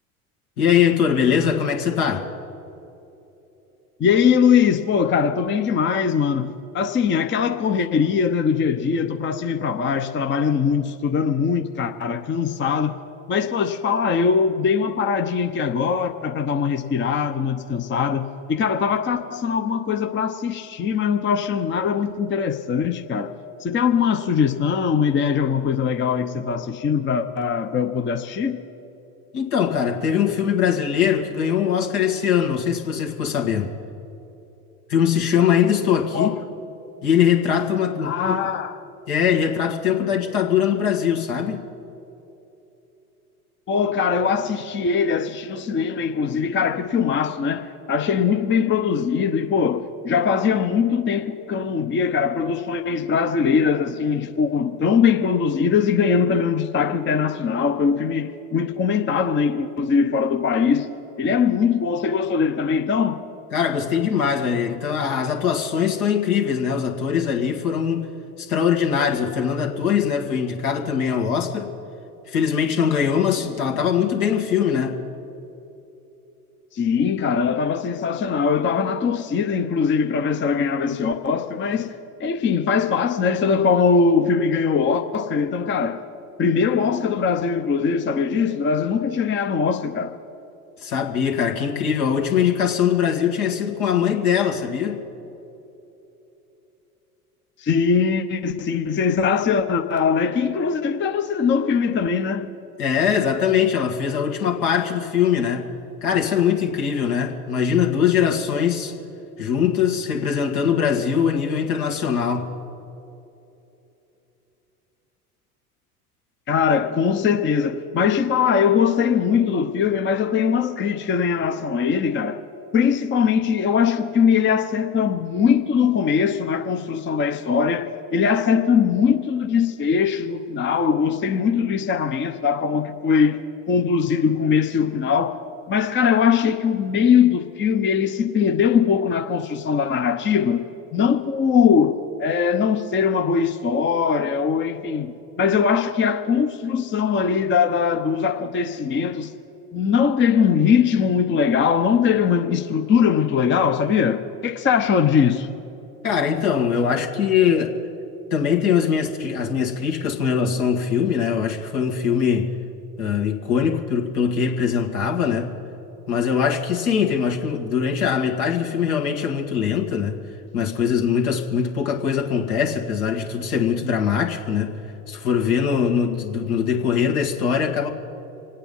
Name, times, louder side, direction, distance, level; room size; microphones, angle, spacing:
voice 1, 0.6-2.3 29.3-33.7 34.9-36.3 37.0-38.5 39.1-41.6 63.5-68.1 68.4-71.7 72.3-75.0 90.8-95.0 102.8-108.9 109.4-112.6 156.0-157.8 158.3-162.5 163.0-165.6 166.1-170.2 170.5-174.8 175.1-177.9, left 8 dB, 70° left, 2.1 m, -22 dB
voice 2, 4.0-6.5 6.7-12.9 13.3-23.3 23.6-28.6 36.1-36.4 38.0-38.8 43.7-60.9 61.2-63.2 76.7-86.0 86.4-90.1 97.6-102.5 116.5-122.4 122.7-133.4 133.7-135.4 135.7-140.6 140.9-141.9 142.2-145.1 145.4-149.3 149.7-155.5, left 6 dB, 25° left, 0.8 m, -21 dB
26.0 x 9.1 x 5.5 m
hypercardioid pair, 75°, 45 cm